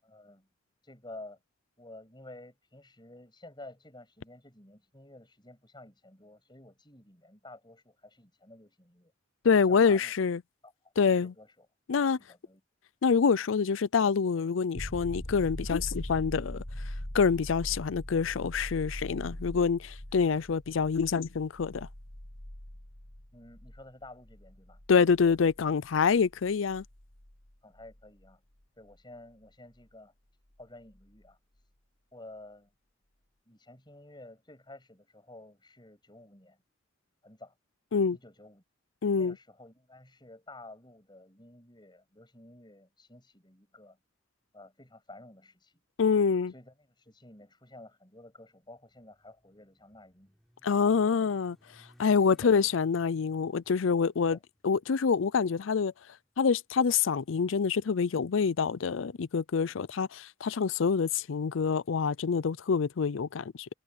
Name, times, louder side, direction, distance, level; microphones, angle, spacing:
voice 1, 0.0-0.5 0.8-1.4 1.8-9.1 9.6-10.1 10.6-11.7 12.3-12.6 23.3-24.8 27.6-28.4 28.8-30.1 30.6-31.7 32.1-32.7 33.5-36.6 37.2-37.5 38.1-38.6 39.2-44.0 44.5-45.8 46.5-50.3 50.8-51.3 52.4-52.5 54.3-54.4, left 2 dB, 25° left, 7.8 m, -51 dB
voice 2, 9.4-10.4 11.0-11.3 11.9-12.2 13.0-16.6 17.1-21.9 24.9-26.8 37.9-38.2 39.0-39.3 46.0-46.5 50.6-51.6 52.0-54.4 54.6-55.9 56.4-63.7, left 5 dB, 80° left, 0.5 m, -26 dB
Trailer Sub, 14.7-28.3 31.0-31.1, left 1 dB, 40° left, 1.6 m, -42 dB
Motorcycle, 48.6-56.8, equal, ahead, 4.9 m, -65 dB
head